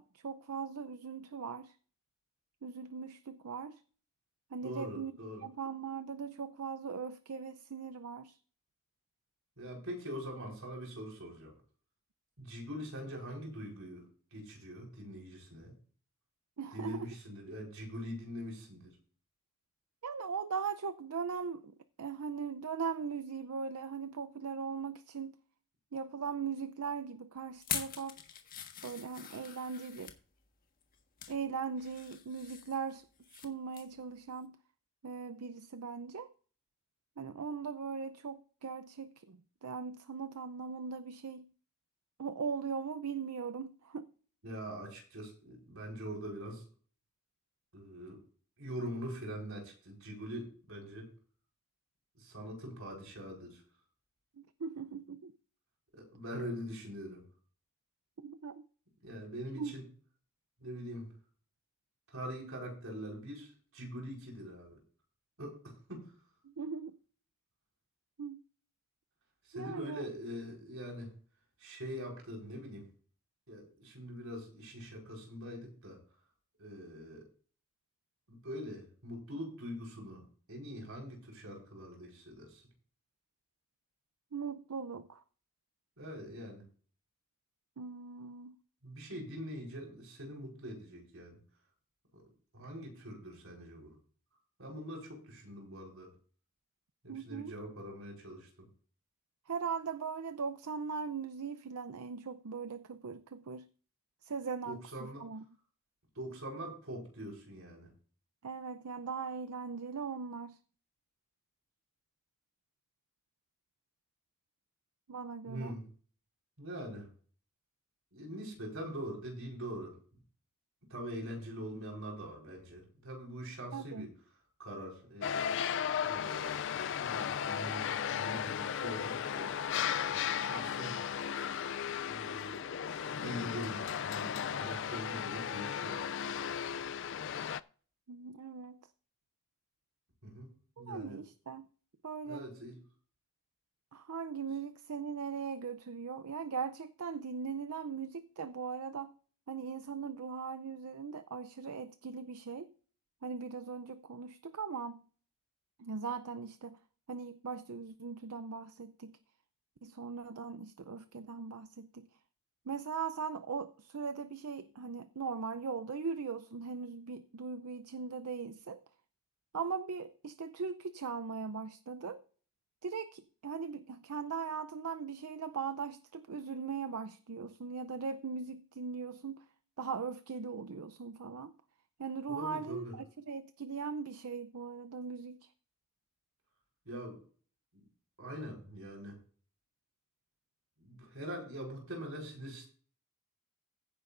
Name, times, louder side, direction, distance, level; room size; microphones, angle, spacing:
voice 1, 0.0-1.8 2.6-3.8 4.5-5.1 5.4-8.4 16.6-17.1 20.0-25.3 25.9-28.2 28.8-30.1 31.3-33.1 33.3-34.6 35.0-36.3 37.2-41.5 42.2-44.1 54.6-55.3 58.2-58.6 59.5-59.8 66.4-67.0 68.2-68.4 69.5-70.0 84.3-85.2 87.8-88.6 97.1-97.5 99.5-103.7 104.2-105.4 108.4-110.6 115.1-115.7 123.7-124.1 138.1-138.8 140.8-141.7 142.0-142.4 143.9-149.1 149.5-152.7 153.2-155.0 155.8-156.8 157.1-159.2 159.8-162.1 162.7-168.8 169.5-172.2 172.8-179.4 179.8-181.5 182.0-185.5, right 5 dB, 85° right, 0.6 m, -39 dB
voice 2, 4.6-5.4 9.6-11.5 12.4-14.0 14.3-15.7 16.7-18.9 44.4-46.6 47.7-48.2 48.6-51.1 52.1-53.6 55.9-57.2 59.0-59.8 60.6-61.1 62.1-64.8 65.4-66.1 69.5-71.1 71.6-72.9 73.5-76.0 76.6-77.2 78.3-82.6 86.0-86.6 88.8-91.4 92.1-92.2 92.5-94.0 94.6-96.1 97.0-98.5 104.7-105.3 106.1-107.9 115.4-115.8 116.6-117.1 118.1-119.9 120.9-124.1 124.6-125.5 126.0-126.6 127.0-129.5 130.0-130.9 132.1-132.6 133.1-136.5 140.2-140.5 140.8-141.2 142.2-142.8 182.3-182.9 186.8-187.2 187.7-187.8 188.2-189.2 190.8-192.7, equal, 70° right, 4.7 m, -43 dB
banana opening, 27.6-30.2 30.8-31.4 31.8-33.5 33.7-34.0 34.4-34.5, left 8 dB, 40° left, 1.5 m, -43 dB
sound 1, 125.2-137.6, left 8 dB, 55° left, 0.4 m, -35 dB
16.0 x 9.8 x 2.6 m
head